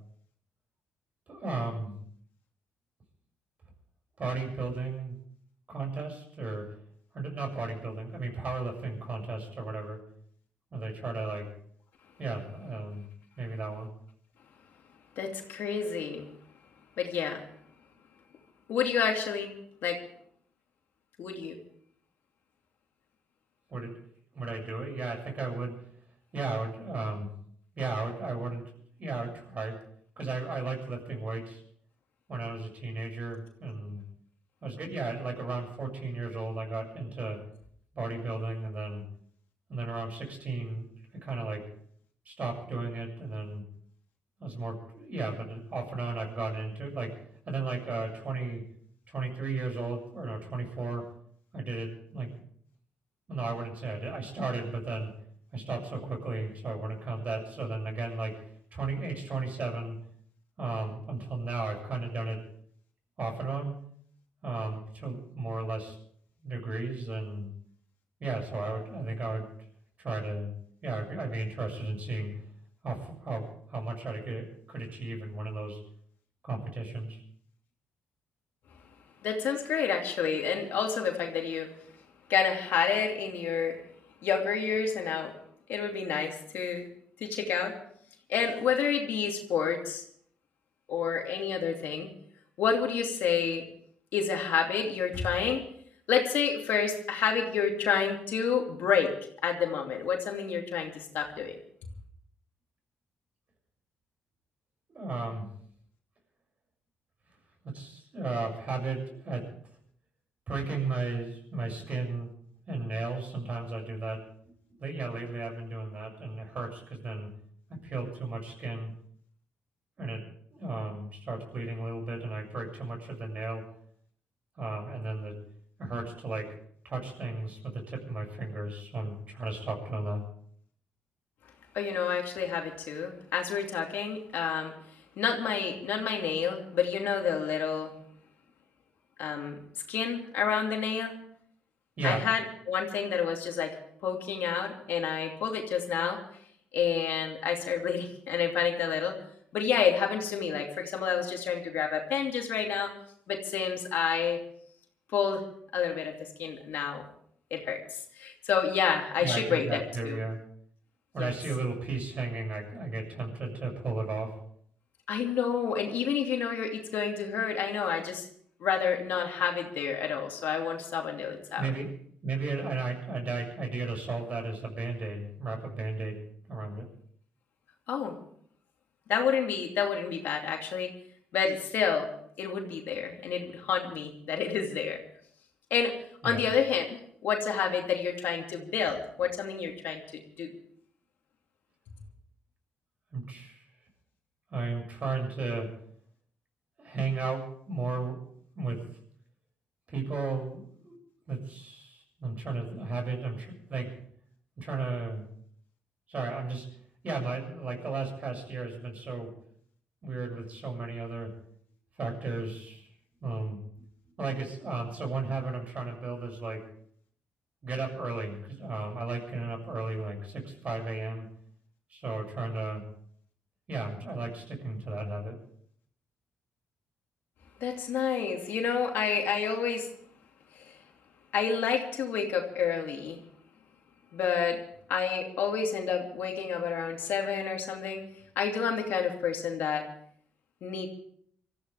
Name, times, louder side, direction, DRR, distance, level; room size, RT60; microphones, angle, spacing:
voice 1, 1.3-2.0 4.2-5.2 5.7-6.6 7.1-10.0 10.7-11.5 12.2-13.1 13.4-13.9 23.7-23.9 24.3-25.7 26.3-27.3 27.7-28.7 29.0-29.7 30.2-31.6 32.3-34.0 34.6-37.4 37.9-39.0 39.7-40.9 41.2-41.6 42.3-43.6 44.4-47.1 47.5-48.6 49.1-51.0 51.5-52.3 53.3-55.1 55.5-58.4 58.7-60.0 60.6-62.4 63.2-63.7 64.4-66.0 66.4-67.5 68.2-69.5 70.0-70.5 70.8-72.4 72.8-75.8 76.4-77.2 104.9-105.5 107.6-109.4 110.5-112.3 112.7-114.2 114.4-117.3 117.7-118.9 120.0-120.2 120.5-123.6 124.6-125.3 125.8-126.5 126.8-130.2 142.0-142.2 159.2-160.4 161.1-164.3 171.6-171.9 172.2-176.2 176.5-176.9 186.2-186.5 193.1-193.6 194.5-195.7 196.8-198.2 198.6-198.8 199.9-200.9 201.3-203.9 204.6-205.3 206.1-206.7 207.0-209.3 210.0-211.3 212.0-212.9 213.2-213.6 214.2-216.6 217.6-221.3 221.9-222.8 223.7-225.4, right 3 dB, 45° right, 2 dB, 7.1 m, -34 dB
voice 2, 15.2-16.3 17.0-17.4 18.7-19.5 19.8-20.0 21.2-21.6 79.2-81.7 82.3-83.8 84.2-85.3 85.7-86.9 87.2-87.7 88.3-90.0 90.9-92.1 92.6-93.6 94.1-95.6 96.1-99.1 99.4-101.5 131.7-134.7 135.2-137.9 139.2-139.6 139.9-141.2 142.0-143.8 144.0-146.2 146.7-149.2 149.5-152.9 153.3-154.4 155.1-155.5 155.7-157.0 157.5-160.2 161.2-161.3 165.1-168.3 168.6-171.7 177.9-178.2 179.1-180.9 181.3-182.1 182.4-185.0 185.7-186.0 186.2-190.5 227.6-229.9 230.6-230.8 231.3-233.2 234.1-234.6 234.9-238.0 238.4-239.9 240.6-240.9, left 7 dB, 80° left, 2 dB, 2.8 m, -29 dB
25.0 x 15.0 x 3.5 m, 0.62 s
cardioid pair, 90°, 3 cm